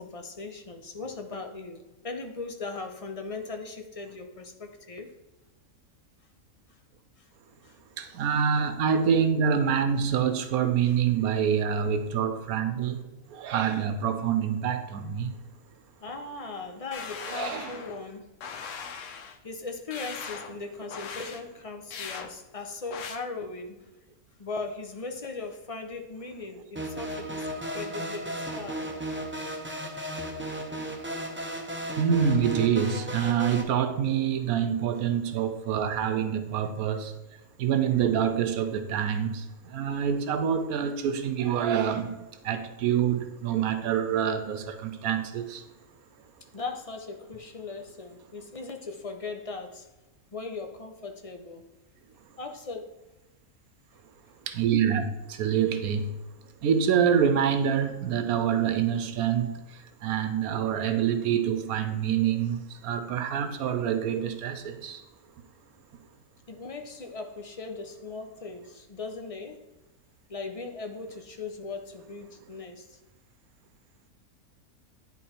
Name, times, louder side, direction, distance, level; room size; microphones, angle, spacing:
voice 1, 0.0-5.1 6.7-6.8 7.2-7.3 7.6-7.8 10.9-11.0 16.0-18.3 19.4-23.9 24.4-29.0 30.9-31.0 46.5-49.9 50.3-51.7 52.4-53.0 66.5-69.7 70.3-73.0, left 3 dB, 35° left, 0.6 m, -39 dB
voice 2, 8.0-13.0 13.3-15.4 17.3-17.7 32.0-37.1 37.6-45.6 54.5-56.1 56.6-59.5 60.0-65.0, right 8 dB, 85° right, 1.2 m, -26 dB
sound 1, 16.9-18.0 18.4-19.4 19.9-20.6 20.9-21.4 21.9-22.3 22.9-23.2, left 6 dB, 65° left, 1.1 m, -39 dB
sound 2, 26.7-33.6, right 1 dB, 10° right, 0.7 m, -35 dB
10.0 x 4.0 x 4.3 m
omnidirectional pair, 1.5 m